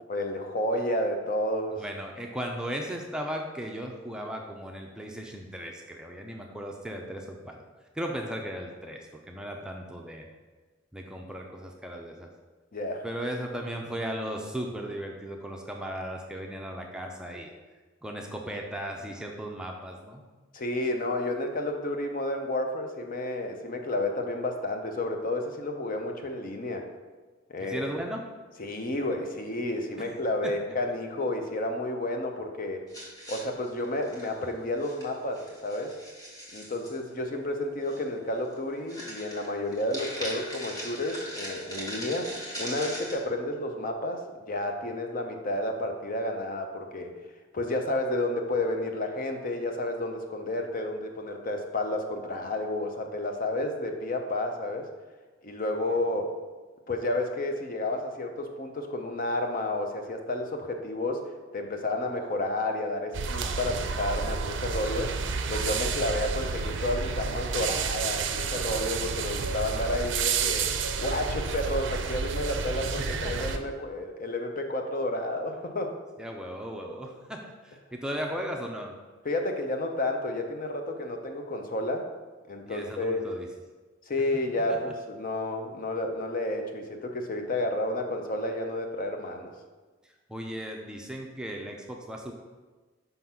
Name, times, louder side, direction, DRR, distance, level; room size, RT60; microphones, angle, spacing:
voice 1, 0.1-1.8 12.7-13.0 20.5-26.9 27.5-27.9 28.6-32.8 33.3-35.9 36.5-47.1 47.5-54.9 55.4-56.3 56.9-61.2 61.5-65.2 65.5-70.7 71.0-76.0 79.2-82.1 82.5-83.3 84.1-89.5, left 1 dB, 45° left, 4 dB, 0.7 m, -31 dB
voice 2, 1.7-7.6 7.9-10.3 10.9-12.3 13.0-17.5 18.0-20.2 27.6-28.2 30.0-30.1 30.4-30.5 63.7-63.8 72.7-73.5 76.2-78.9 82.7-83.5 84.7-84.8 90.3-92.3, equal, 5° right, 1 dB, 0.5 m, -36 dB
sound 1, 32.9-34.5 34.8-35.1 35.3-36.9 37.9-38.0 38.4-38.5 38.9-43.2, equal, 20° left, 2.0 m, -39 dB
sound 2, 63.1-73.6, right 5 dB, 65° right, 0.5 m, -30 dB
5.4 x 3.9 x 5.8 m, 1.3 s
head